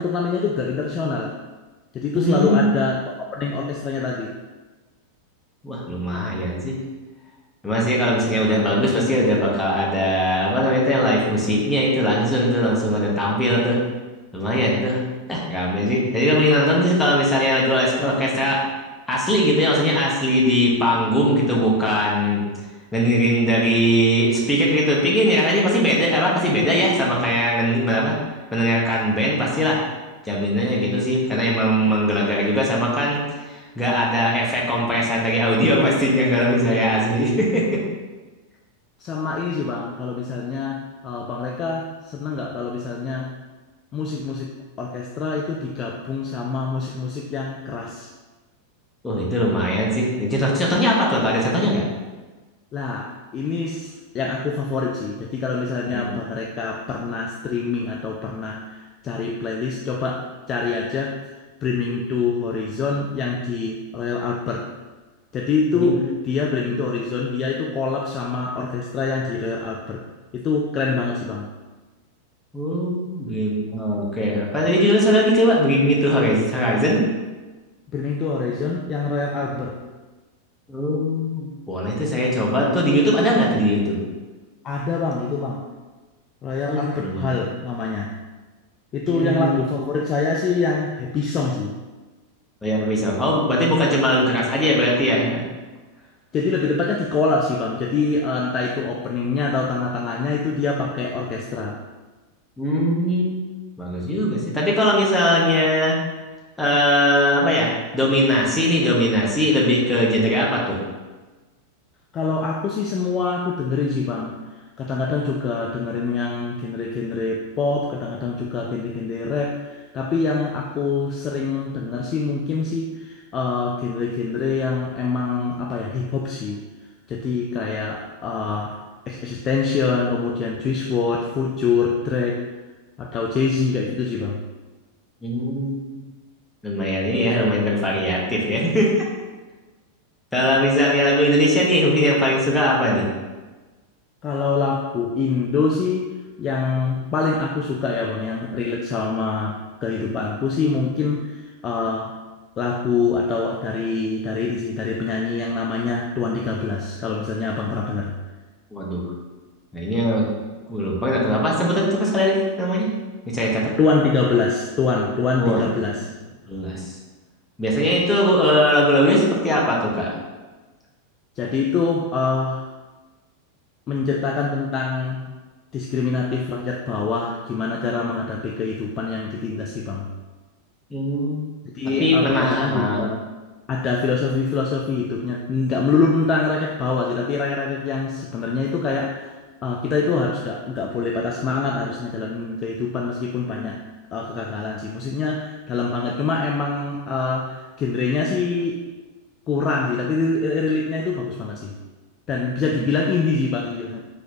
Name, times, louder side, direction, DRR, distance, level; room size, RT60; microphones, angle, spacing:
voice 1, 0.0-1.3 1.9-4.3 39.0-43.3 43.9-44.5 44.8-48.1 52.7-64.7 65.3-70.0 70.3-71.5 77.9-79.8 84.6-85.6 86.4-88.2 88.9-91.8 96.3-101.8 112.1-126.6 127.1-128.8 129.1-132.4 133.0-134.4 144.2-146.1 146.4-152.2 152.6-158.1 163.8-166.1 171.4-172.7 173.9-175.3 175.7-180.1 181.6-183.3 183.7-193.8 194.1-198.8 199.5-201.8 202.3-204.0, left 4 dB, 30° left, -1 dB, 0.4 m, -25 dB
voice 2, 2.1-2.7 5.6-6.8 7.6-13.8 14.3-15.0 15.3-18.6 19.1-22.4 22.9-28.2 28.5-29.8 30.2-33.2 33.5-37.8 49.0-51.9 55.9-56.1 65.7-66.0 72.5-77.1 79.5-79.6 80.7-84.0 86.6-87.3 89.0-89.7 92.6-95.4 102.6-103.4 103.8-105.9 106.6-110.8 135.2-136.0 136.6-139.0 140.3-143.1 158.7-159.0 159.7-160.3 160.7-162.9 163.3-163.7 165.4-165.7 166.5-166.9 167.6-170.1 180.9-181.5 182.0-183.0, equal, 10° left, -4 dB, 1.2 m, -20 dB
4.8 x 3.9 x 2.8 m, 1.2 s
figure-of-eight pair, 90°, 0 cm